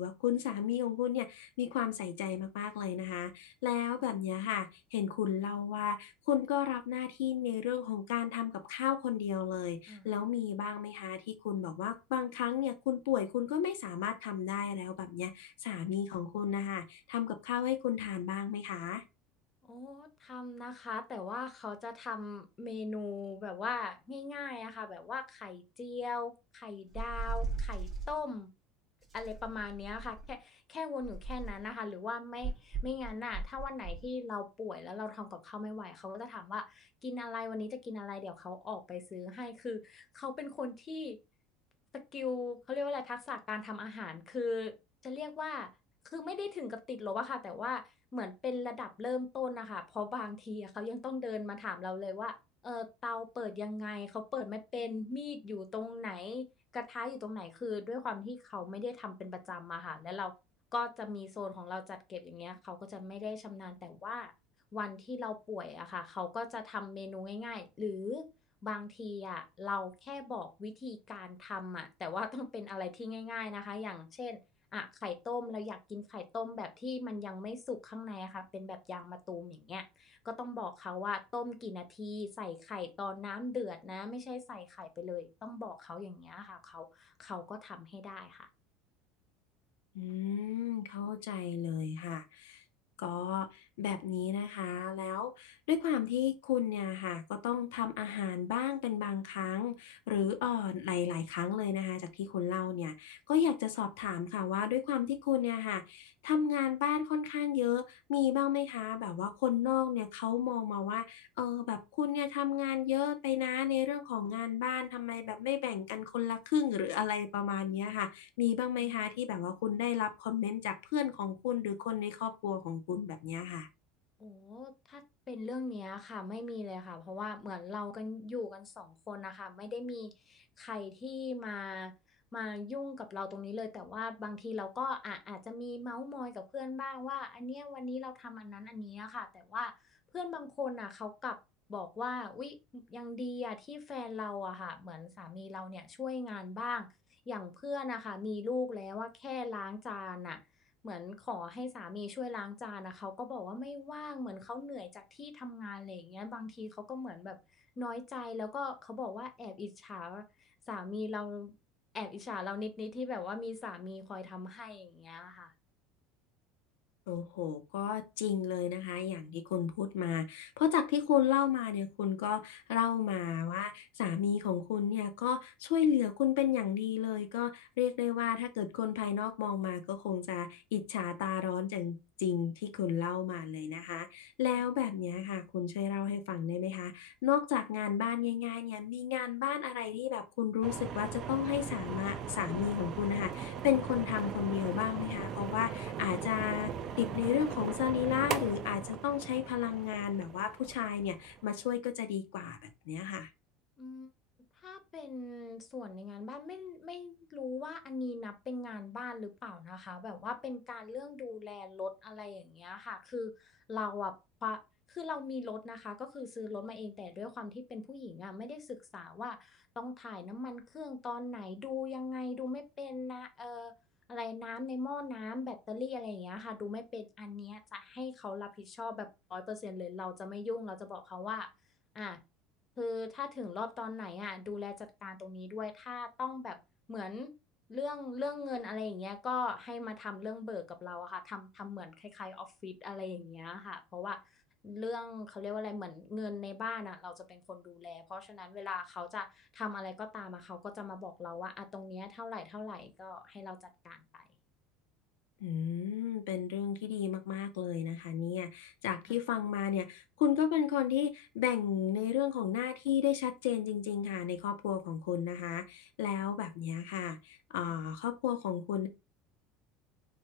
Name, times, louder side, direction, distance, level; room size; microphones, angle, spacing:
voice 1, 0.0-19.0 89.9-92.6 93.0-123.7 167.1-196.7 197.0-203.3 255.4-268.9, left 10 dB, 90° left, 0.5 m, -33 dB
voice 2, 9.9-10.3 19.7-28.5 29.1-41.2 41.9-44.7 45.0-45.7 46.1-47.8 48.1-52.4 52.6-56.5 56.7-60.3 60.7-64.3 64.7-68.3 68.6-74.4 74.7-88.5 118.8-118.9 124.2-131.9 132.3-139.7 140.1-141.4 141.7-146.9 147.3-150.4 150.8-157.4 157.8-160.3 160.7-161.5 161.9-165.5 184.6-184.7 203.8-204.1 204.6-214.1 214.4-214.6 214.9-223.7 224.1-231.5 231.9-232.2 232.8-236.6 236.9-237.3 237.7-244.2 244.6-253.6 253.8-254.2, left 4 dB, 30° left, 0.7 m, -40 dB
sound 1, 26.9-28.2 29.1-30.4 31.0-31.7 32.4-34.0, right 4 dB, 25° right, 0.7 m, -38 dB
sound 2, 190.6-201.7, right 8 dB, 45° right, 0.4 m, -39 dB
3.2 x 2.2 x 2.8 m
supercardioid pair, 120°, 0 cm